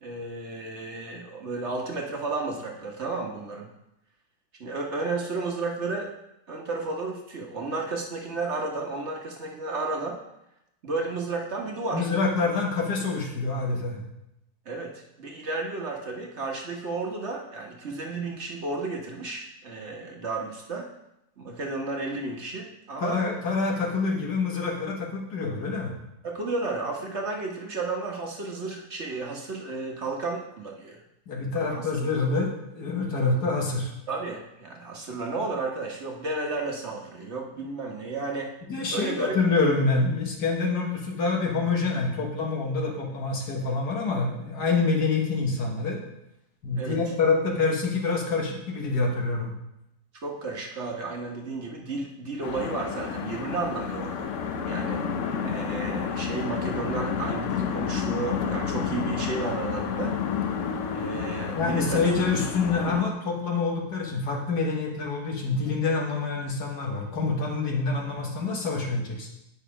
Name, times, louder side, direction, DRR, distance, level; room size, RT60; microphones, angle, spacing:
voice 1, 0.0-3.7 4.6-6.1 6.5-10.2 10.8-12.1 14.7-20.9 21.4-23.2 26.2-31.0 31.6-31.9 34.1-38.5 38.9-39.3 46.8-47.0 50.1-54.3 54.6-55.0 55.4-60.2 60.9-62.1, right 3 dB, 45° right, 0 dB, 1.3 m, -32 dB
voice 2, 11.9-14.0 23.0-25.9 31.3-33.9 38.7-46.0 46.6-49.5 61.5-69.3, left 4 dB, 75° left, 0 dB, 2.0 m, -26 dB
sound 1, 52.4-63.0, left 6 dB, 60° left, 0.9 m, -30 dB
9.0 x 5.5 x 5.0 m, 0.84 s
omnidirectional pair, 1.8 m